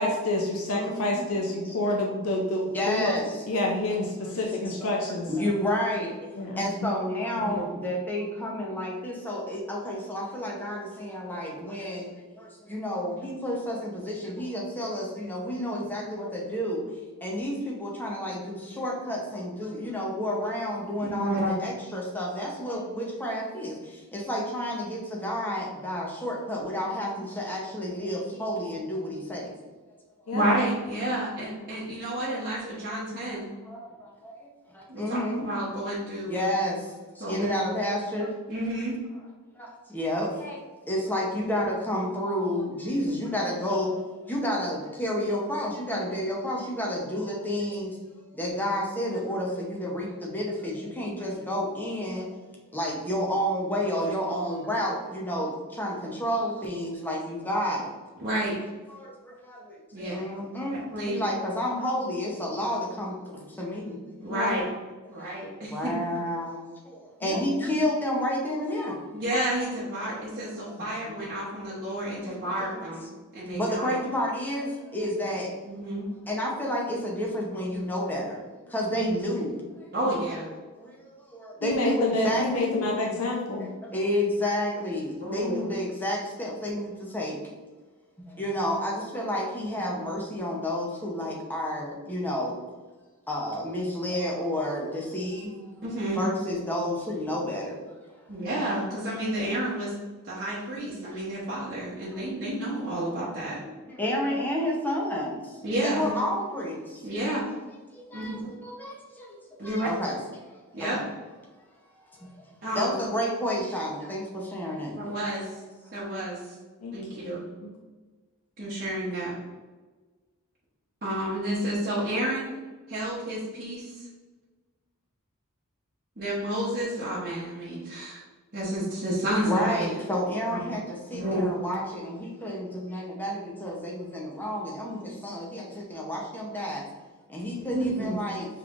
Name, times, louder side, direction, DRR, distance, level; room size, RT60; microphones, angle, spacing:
voice 1, 0.0-3.1 3.5-5.3 6.4-6.6 30.3-30.4 64.3-64.6 67.2-67.4 81.6-83.7 116.8-117.3 117.6-117.7, left 2 dB, 75° left, 0 dB, 0.6 m, -28 dB
voice 2, 0.7-1.3 1.6-1.7 2.7-3.4 4.7-5.0 5.3-16.8 17.2-29.5 32.9-33.0 33.3-35.4 36.3-38.3 39.6-40.6 40.9-52.3 52.7-57.9 58.9-64.0 65.1-65.4 65.7-69.0 70.7-71.2 72.1-72.4 72.7-72.9 73.5-75.5 76.3-79.6 80.8-83.0 83.8-87.4 88.2-92.6 93.3-95.6 96.2-97.9 103.5-107.0 107.9-110.2 110.7-111.0 112.1-115.0 129.5-136.8 137.3-138.5, left 1 dB, 10° left, -2 dB, 0.8 m, -31 dB
voice 3, 21.0-21.5 30.3-33.5 34.9-36.4 37.2-37.5 38.5-39.0 58.2-58.6 59.9-60.1 60.7-61.2 64.2-64.7 65.1-65.9 69.1-73.1 73.3-74.0 75.6-76.1 78.9-79.1 79.9-80.5 85.2-85.7 89.8-90.0 95.8-96.2 98.3-99.9 100.2-103.6 105.6-106.2 107.0-107.4 108.1-108.4 109.6-109.9 110.7-111.0 112.6-112.9 114.9-115.5 115.9-116.5 116.9-117.4 118.6-119.3 121.0-122.5 122.9-124.1 126.2-128.2 128.5-129.8 130.5-130.6 131.1-131.5 137.5-138.2, right 1 dB, 45° right, -8 dB, 1.0 m, -30 dB
5.3 x 3.2 x 2.5 m, 1.3 s
head